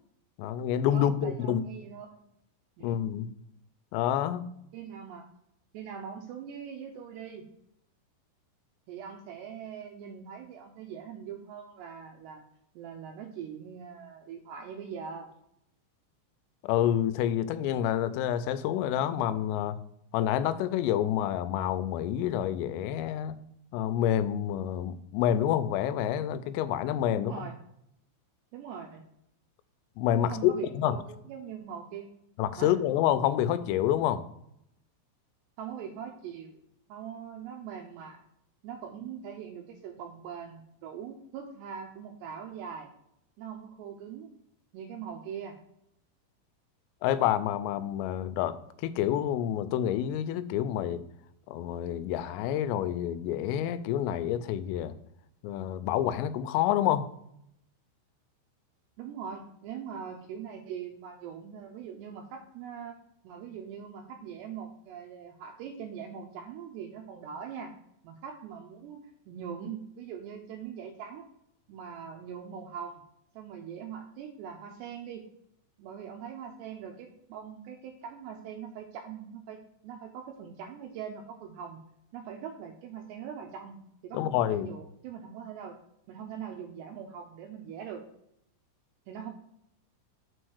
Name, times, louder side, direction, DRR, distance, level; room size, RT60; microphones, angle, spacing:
voice 1, 0.4-1.6 2.8-3.3 3.9-4.4 16.6-19.8 20.1-23.4 23.7-27.3 30.0-31.0 32.4-34.2 47.0-51.0 51.5-54.9 55.4-57.1 84.1-84.7, left 11 dB, 90° left, 13 dB, 3.2 m, -28 dB
voice 2, 0.9-2.2 2.8-3.0 4.7-5.3 5.7-7.5 8.9-12.4 12.7-15.3 27.1-27.5 28.5-29.0 30.2-32.1 32.6-32.8 35.6-36.6 36.9-38.2 38.6-42.9 43.4-44.3 44.7-45.6 59.0-63.0 63.2-67.7 68.0-69.0 69.3-71.3 71.7-73.0 73.3-75.2 75.8-81.8 82.1-83.8 84.0-85.8 86.1-88.0 89.1-89.3, right 7 dB, 85° right, 2 dB, 2.4 m, -42 dB
6.7 x 4.4 x 6.3 m, 0.77 s
omnidirectional pair, 5.8 m